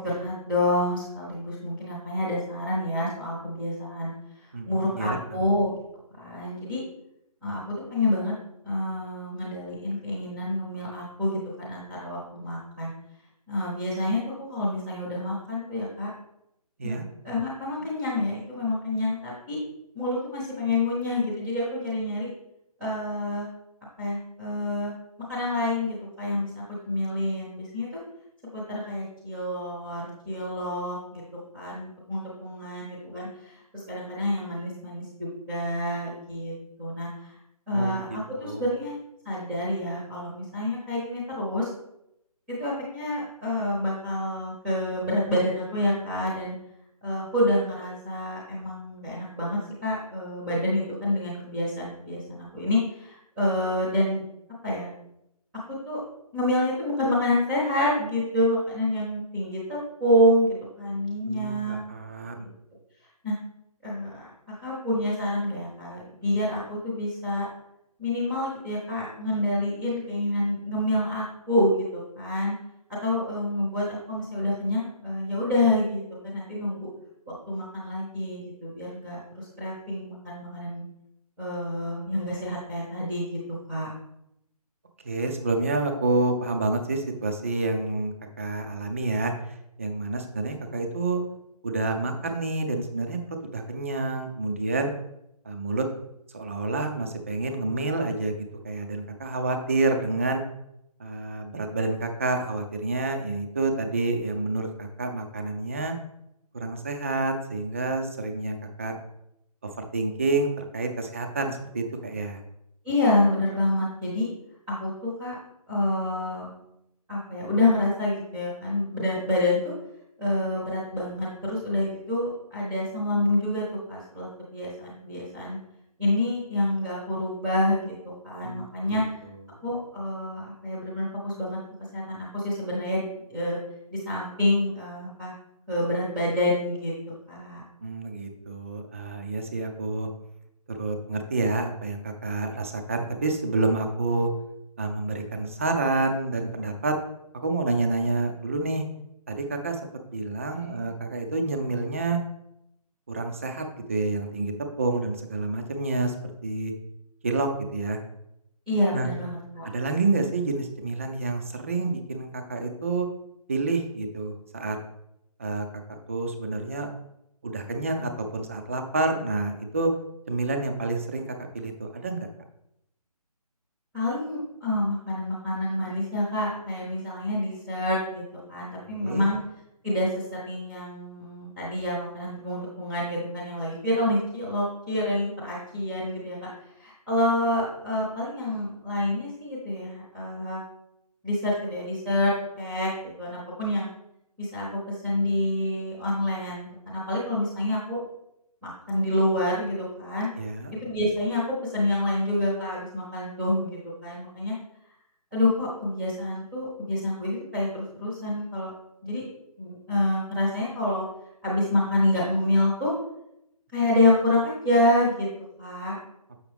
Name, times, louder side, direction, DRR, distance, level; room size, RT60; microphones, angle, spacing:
voice 1, 0.0-4.1 4.6-5.8 6.2-6.8 7.4-8.3 8.6-11.4 11.7-12.9 13.5-16.1 16.8-17.0 17.2-19.6 19.9-22.3 22.8-23.5 24.0-24.9 25.3-27.9 28.5-31.2 31.5-36.5 36.8-37.1 37.7-39.0 39.2-41.7 42.6-46.5 47.0-54.2 54.6-54.9 55.7-56.0 56.3-61.8 62.4-62.5 63.2-63.3 63.8-67.5 68.0-72.5 73.0-76.9 77.3-80.8 81.4-83.3 83.7-83.9 112.8-114.3 114.7-115.4 115.7-116.5 117.1-119.7 120.2-125.6 126.0-129.0 129.6-131.6 131.9-133.6 133.9-135.3 135.7-136.9 137.3-137.6 150.5-150.9 158.7-159.7 173.9-178.2 178.5-179.4 179.8-186.4 186.8-190.6 191.2-192.9 193.2-193.9 194.4-198.0 198.6-200.3 200.8-204.6 205.3-208.7 209.0-209.2 209.6-211.0 211.4-212.9 213.7-215.3 215.6-216.0, left 1 dB, 5° right, -7 dB, 0.8 m, -27 dB
voice 2, 4.5-5.4 16.8-17.0 37.7-38.0 38.4-38.7 61.2-62.5 85.0-89.3 89.8-91.2 91.6-94.9 95.4-95.9 96.3-100.4 101.0-105.9 106.5-108.9 109.8-112.4 128.4-129.0 137.8-140.1 140.7-144.3 144.8-147.0 147.3-148.9 149.3-152.2 153.1-154.5 154.8-156.7 157.2-158.0 158.9-159.1 159.7-163.1 163.5-164.8 165.4-166.9 167.4-169.9 170.3-171.3 171.5-172.3 178.8-179.2 200.4-200.7, right 3 dB, 20° right, 5 dB, 0.4 m, -28 dB
6.9 x 6.0 x 3.4 m, 0.81 s
figure-of-eight pair, 165°, 20 cm